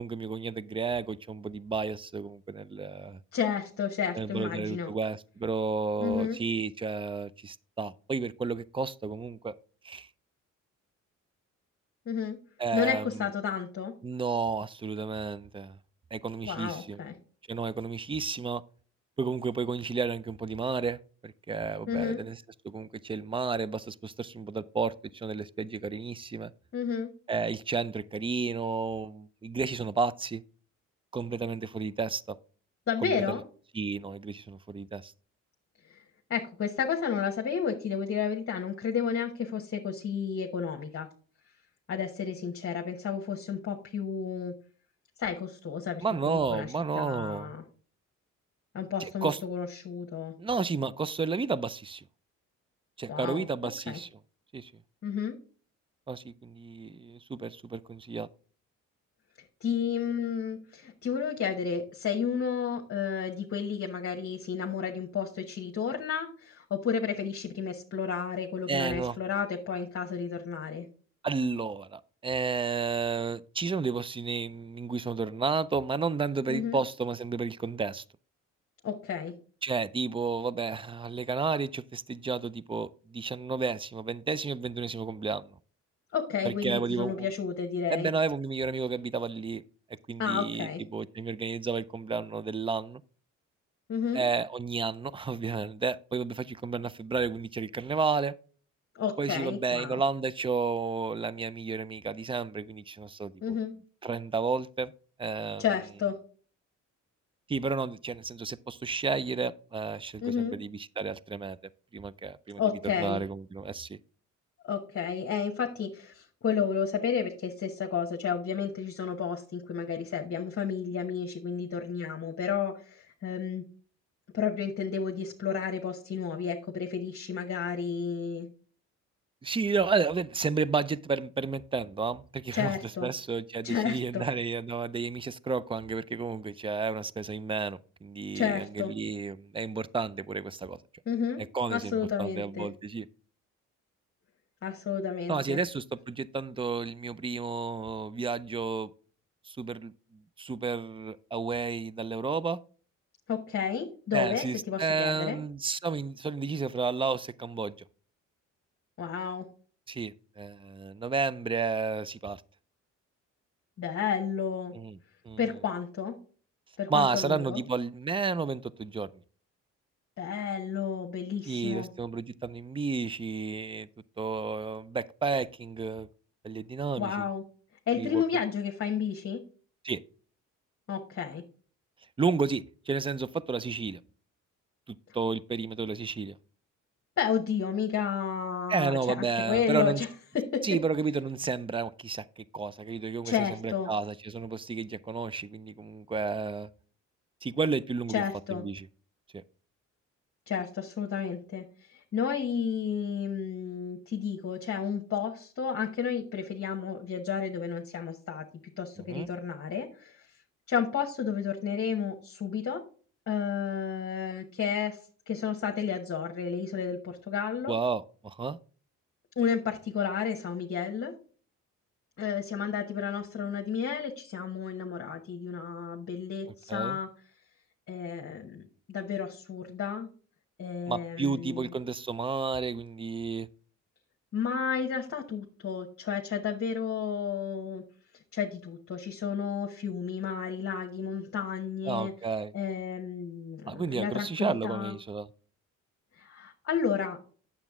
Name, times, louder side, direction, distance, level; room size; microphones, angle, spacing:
voice 1, 0.0-3.2 4.1-9.5 9.8-10.1 12.6-13.1 14.0-15.8 16.1-17.0 17.5-18.6 19.2-26.5 27.3-30.4 31.1-32.4 33.0-33.4 33.7-35.1 46.0-47.6 49.0-49.4 50.4-52.0 53.0-54.1 54.5-54.7 56.1-58.3 68.7-69.2 71.2-78.0 79.6-85.5 86.4-87.3 87.9-89.6 90.1-93.0 94.1-98.3 99.2-103.6 104.0-104.9 105.2-105.6 107.5-111.6 111.9-114.0 129.4-132.7 133.0-140.8 141.5-143.1 145.3-148.9 149.5-149.9 150.4-152.6 154.1-157.8 159.9-162.4 164.7-165.0 165.2-165.4 166.9-169.1 171.5-173.9 174.2-176.1 176.4-177.3 177.9-178.2 179.8-180.0 182.2-184.0 184.9-186.3 188.7-190.0 190.6-196.7 197.4-198.2 198.5-198.9 199.3-199.4 209.1-209.3 217.7-218.6 226.7-227.0 230.9-233.5 241.9-242.5 243.7-245.3, right 4 dB, 20° right, 0.4 m, -32 dB
voice 2, 3.3-4.9 6.0-6.4 12.1-12.4 12.7-13.9 16.4-17.1 21.9-22.2 26.7-27.1 32.9-33.4 36.3-41.1 41.9-44.5 45.2-47.6 48.7-50.3 53.1-54.0 55.0-55.4 59.6-70.9 76.5-76.8 78.8-79.3 86.1-88.1 90.2-90.8 93.9-94.2 98.9-100.0 103.4-103.7 105.6-106.1 110.2-110.6 112.6-113.2 114.6-123.6 124.3-128.5 132.5-133.1 133.6-134.2 138.3-138.9 141.1-141.4 141.7-142.7 144.6-145.6 153.3-155.4 159.0-159.4 163.8-164.7 165.4-166.1 166.8-167.6 170.2-171.9 177.0-177.4 177.9-179.4 180.9-181.4 187.2-190.1 190.3-190.6 193.2-193.9 198.1-198.6 200.5-208.4 208.8-210.2 210.7-212.8 213.3-215.0 215.3-217.7 219.4-221.1 222.2-227.1 227.9-228.6 228.9-230.1 230.6-231.7 234.3-237.8 238.3-242.1 242.5-244.9 246.2-247.2, left 7 dB, 45° left, 1.2 m, -32 dB
8.8 x 7.1 x 3.6 m
cardioid pair, 90°, 30 cm